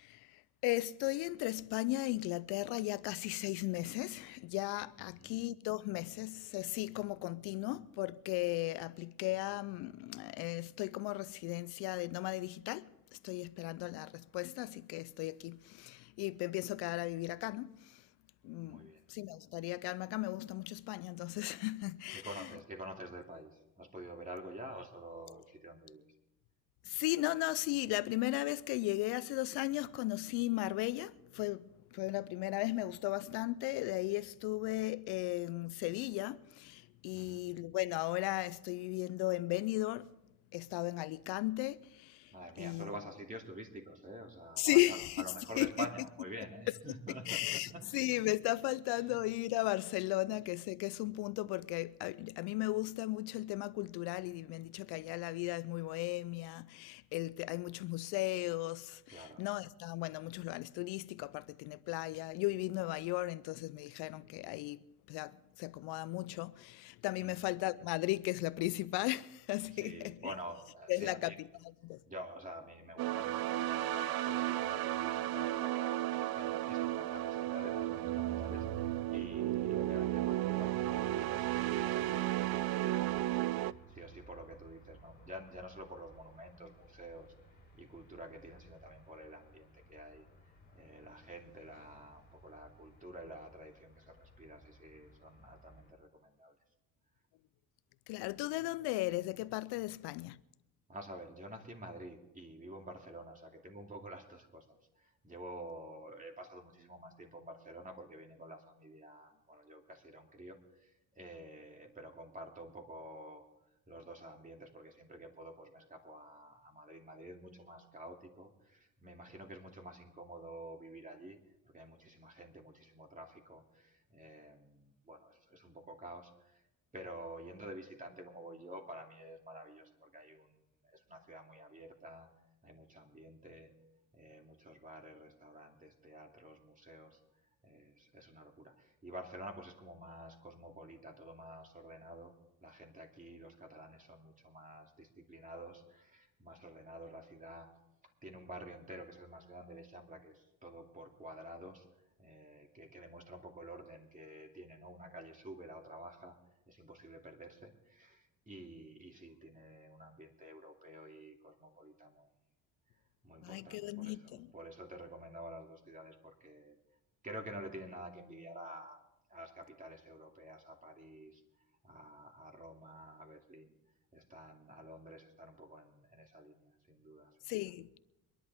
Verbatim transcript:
Estoy entre España e Inglaterra ya casi seis meses, ya aquí dos meses, eh, sí como continuo, porque apliqué a, mm, eh, estoy como residencia de nómada digital, estoy esperando la respuesta, así que estoy aquí y me pienso quedar a vivir acá, ¿no? Mm, Muy bien. Sí, me gustaría quedarme acá, me gusta mucho España, entonces ¿Qué conoces, qué conoces del país? ¿Has podido ver algo ya o solo el sitio donde vives? sí, no, no, sí. La primera vez que llegué hace dos años conocí Marbella. Fue, fue la primera vez, me gustó bastante. De ahí estuve en Sevilla. Y bueno, ahora estoy viviendo en Benidorm. He estado en Alicante. Madre mía, solo vas Y a sitios turísticos, ¿eh? O sea, vas sí, a, a lo mejor de España. sí. Muy bien, ¿eh? Sí, me está faltando ir a Barcelona, que sé que es un punto porque a, a mí me gusta mucho el tema cultural y me han dicho que allá la vida es muy bohemia, el te- hay muchos museos, Claro. no, están, bueno, muchos lugares turísticos, aparte tiene playa. Yo viví en Nueva York, entonces me dijeron que ahí se, ac- se acomoda mucho. También me falta Madrid, que es la principal, así Sí, que bueno, es sí, a la mí, capital. Entonces, yo, o sea, a mí me gusta mucho el tipo de vida que tiene Barcelona. Me gusta muchísimo las grandes ciudades, las ciudades capitales, y obviamente Madrid, bueno, sí o sí por lo que tú dices, ¿no? Ya, ya no solo por los monumentos, museos y cultura que tienen, sino también por el ambiente que hay, eh, la gente, la, un poco la cultura y la tradición que se respira, sí, sí, son altamente recomendables. claro, ¿tú de dónde eres? ¿De qué parte de España? Vamos a ver, yo nací en Madrid y vivo en Barcelona, o sea que tengo un poco las dos cosas. Llevo, he pasado muchísimo más tiempo en Barcelona porque vine con la familia, bueno, yo casi era un crío, eh, pero comparto un poco los dos ambientes porque siempre que puedo pues me escapo a, a Madrid. Madrid es mucho más caótico, me imagino que es mucho más incómodo vivir allí porque hay muchísima gente, muchísimo tráfico, eh, bueno, es, es un poco caos, pero yendo de visitante como voy yo, para mí es maravilloso porque hay un, es una ciudad muy abierta, hay mucho ambiente, eh, muchos bares, restaurantes, teatros, museos, es, es una locura. Y Barcelona pues es como más cosmopolita, todo más ordenado. La gente aquí, los catalanes son mucho más disciplinados, más ordenados. La ciudad tiene un barrio entero que es el más grande de Eixample, que es todo por cuadrados, eh, que, que demuestra un poco el orden que tiene, ¿no? Una calle sube, la otra baja, es imposible perderse. Y, y sí, tiene un ambiente europeo y cosmopolita muy, muy Ay, qué importante. Por bonito. eso, por eso te recomendaba las dos ciudades, porque creo que no le tienen nada que envidiar a, a las capitales europeas, a París, a, a Roma, a Berlín. Están, a Londres, están un poco en, en esa línea, sin duda, sin duda. Sí,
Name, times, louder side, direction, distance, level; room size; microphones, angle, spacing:
voice 1, 0.0-18.1 18.4-22.5 26.8-40.1 40.5-42.9 44.6-45.2 45.6-45.9 47.3-64.8 65.1-70.3 70.9-72.0 98.1-100.4 163.4-164.5 177.4-177.9, left 19 dB, 80° left, 0.5 m, -36 dB
voice 2, 5.0-5.3 18.6-19.0 22.1-26.0 37.1-37.4 42.3-48.0 49.0-49.2 59.1-59.5 67.2-67.4 69.7-71.4 72.1-87.3 87.7-90.2 90.7-96.5 100.9-104.7 105.0-113.5 113.9-121.4 121.7-126.6 126.9-132.3 132.6-133.7 134.1-137.2 137.6-142.3 142.6-147.7 148.2-151.8 152.2-156.4 156.7-162.3 163.2-166.8 167.2-169.0 169.3-171.4 171.8-173.7 174.1-177.5, right 1 dB, 20° right, 2.6 m, -49 dB
sound 1, 73.0-83.7, right 15 dB, 65° right, 0.5 m, -34 dB
sound 2, 77.3-88.4 88.6-88.7, right 8 dB, 50° right, 1.1 m, -50 dB
sound 3, 79.2-95.9, left 1 dB, 25° left, 3.2 m, -61 dB
24.0 x 11.0 x 3.6 m
supercardioid pair, 85°, 39 cm